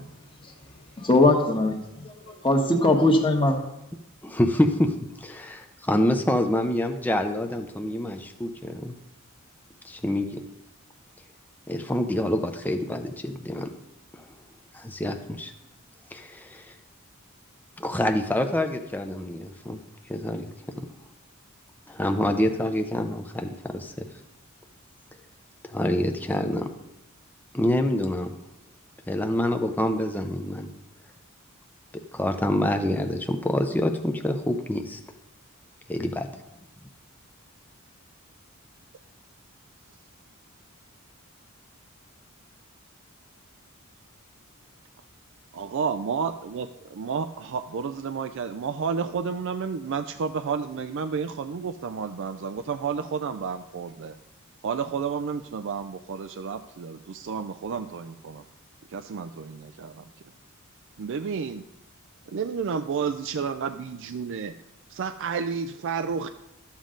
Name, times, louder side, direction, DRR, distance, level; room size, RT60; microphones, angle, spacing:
voice 1, 1.0-3.6, left 2 dB, 25° left, 2 dB, 1.3 m, -21 dB
voice 2, 4.2-9.0 9.8-10.4 11.7-13.7 14.1-14.3 14.7-15.5 16.1-16.8 17.8-19.8 20.1-20.4 20.8-20.9 21.9-24.1 25.6-26.7 27.5-28.3 29.1-30.7 32.1-35.0 35.9-36.3, left 1 dB, 10° left, 5 dB, 0.6 m, -26 dB
voice 3, 45.5-54.2 54.6-58.4 58.9-60.0 61.0-61.6 62.3-64.5 64.9-66.3, right 6 dB, 60° right, 9 dB, 0.4 m, -31 dB
12.5 x 7.3 x 3.8 m, 0.88 s
head